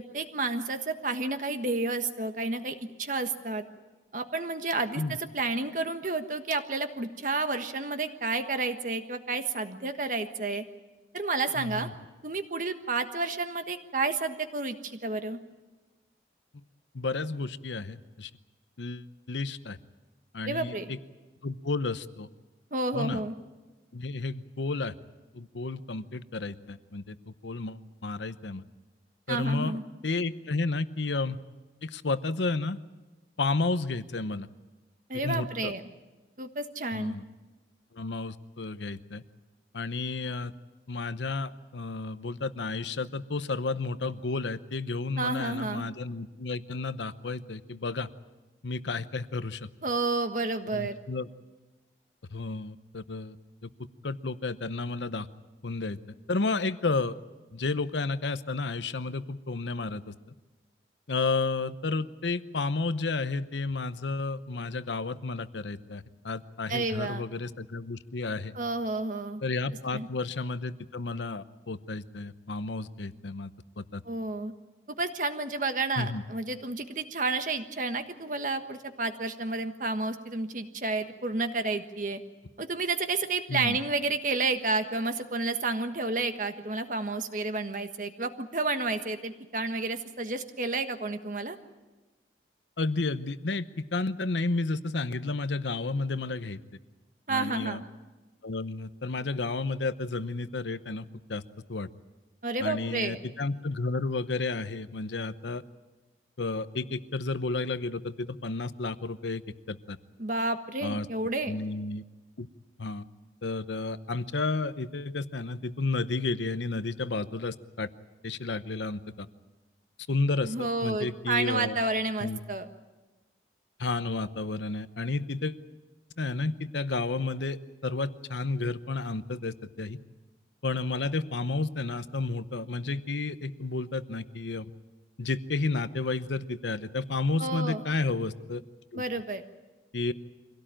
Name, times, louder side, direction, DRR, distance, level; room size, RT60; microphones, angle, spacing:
voice 1, 0.0-3.6 4.1-10.6 11.1-11.9 12.2-15.4 20.5-20.9 22.7-23.3 29.3-29.8 35.1-35.8 36.4-37.1 45.2-45.9 49.8-51.0 66.7-67.2 68.5-69.4 69.9-70.1 74.0-74.5 75.0-82.2 82.6-91.6 97.3-97.8 102.4-103.2 110.2-111.6 120.4-122.7 137.4-137.8 138.9-139.4, right 3 dB, 45° right, 8 dB, 1.4 m, -31 dB
voice 2, 11.6-11.9 16.9-18.3 18.8-19.8 20.3-21.0 21.4-22.3 22.9-23.2 23.9-24.9 25.3-28.6 29.3-31.4 31.8-32.8 33.4-34.5 35.2-35.7 36.9-37.2 37.9-39.2 39.7-40.5 40.9-48.1 48.6-49.7 50.7-51.3 52.3-53.4 53.6-53.7 54.0-55.3 55.6-56.0 56.3-57.1 57.5-60.1 61.1-68.5 69.4-73.5 73.8-74.0 76.0-76.2 83.5-83.8 92.8-96.6 97.3-97.8 98.4-101.4 101.7-101.9 102.6-105.6 106.4-109.4 109.7-110.0 110.8-111.1 111.5-112.0 112.4-112.5 112.8-113.0 113.4-117.9 118.2-119.3 120.1-121.8 122.2-122.4 123.8-125.6 126.2-130.0 130.6-134.6 135.2-138.6 138.9-139.0 139.9-140.1, left 3 dB, 90° left, 13 dB, 0.9 m, -32 dB
24.5 x 17.0 x 8.9 m, 1.2 s
head